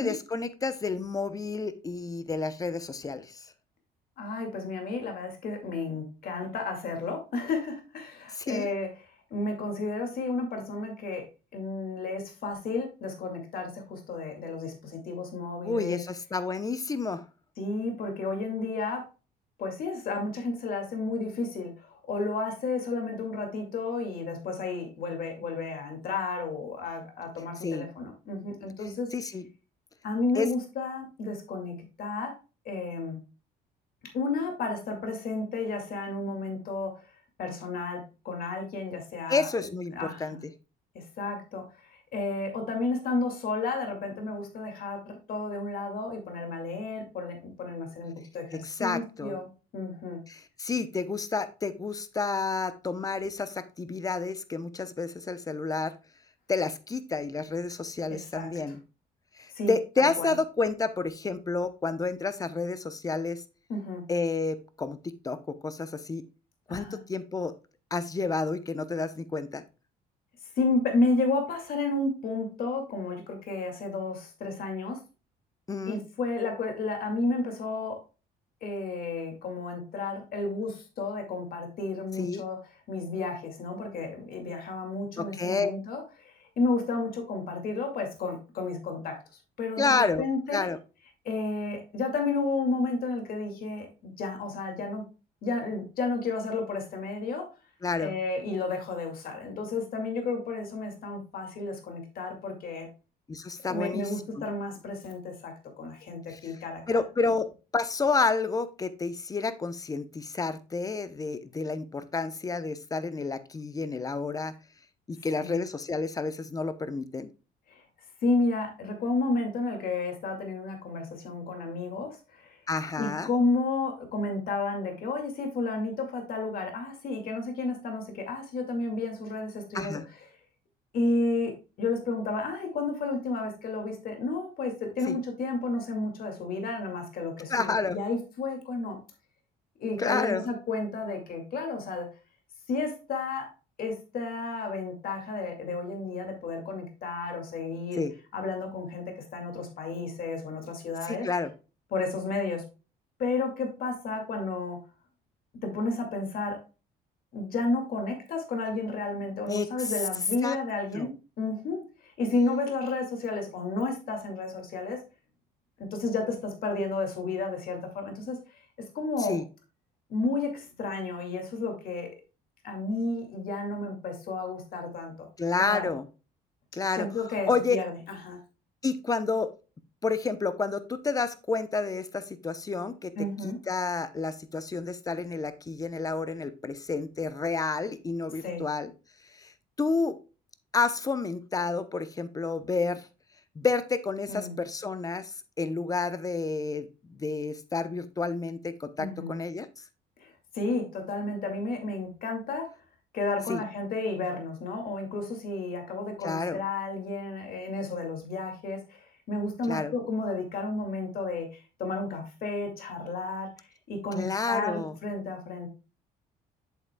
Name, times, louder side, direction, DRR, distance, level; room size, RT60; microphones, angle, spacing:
voice 1, 0.0-3.5 8.3-8.7 15.6-17.2 27.6-27.9 29.1-29.5 30.3-30.5 39.3-40.4 48.5-49.4 50.3-55.9 56.5-58.8 59.4-63.4 64.1-66.2 66.7-67.5 67.9-69.6 75.7-76.0 82.2-82.4 85.2-85.7 89.8-90.2 90.5-90.8 97.8-98.1 103.3-104.0 104.4-104.5 106.3-106.5 106.9-114.5 115.1-117.3 122.7-123.3 129.7-130.1 135.1-135.2 137.5-138.0 140.0-140.5 148.0-148.1 151.0-151.5 159.5-159.9 160.4-160.6 160.9-161.1 169.3-169.4 175.4-176.1 176.7-177.1 177.5-177.8 178.8-179.5 180.0-183.1 183.4-188.9 189.3-189.5 189.8-190.2 190.7-193.1 193.6-199.7 203.5-203.6 206.2-206.6 209.7-209.9 214.1-215.0, left 4 dB, 20° left, 13 dB, 0.7 m, -30 dB
voice 2, 4.2-8.9 9.3-11.2 11.5-16.0 17.6-19.0 19.6-29.1 30.0-32.3 32.7-33.2 34.1-36.9 37.4-39.7 39.9-40.4 40.9-41.6 41.9-49.5 49.7-50.2 58.1-58.5 59.5-60.3 63.7-64.0 66.7-67.0 70.6-75.0 75.9-78.0 78.6-82.6 82.9-89.2 89.6-90.6 91.2-95.0 95.4-97.5 98.0-102.9 103.6-107.0 115.4-115.6 117.7-117.8 118.2-122.6 123.0-130.0 130.9-131.5 131.8-139.0 139.8-142.1 142.7-143.5 143.8-148.0 148.3-149.0 149.3-151.3 151.9-152.6 153.2-154.8 155.6-156.6 157.3-165.0 165.9-168.4 168.9-169.4 170.1-172.1 172.6-175.3 175.6-175.9 176.9-178.0 178.2-178.4 183.2-183.6 188.4-188.6 194.3-194.5 199.0-199.3 200.2-202.7 203.1-211.5 211.8-213.5 213.9-215.7, left 3 dB, 60° left, 4 dB, 2.3 m, -32 dB
7.8 x 7.5 x 2.2 m, 0.32 s
cardioid pair, 110°, 17 cm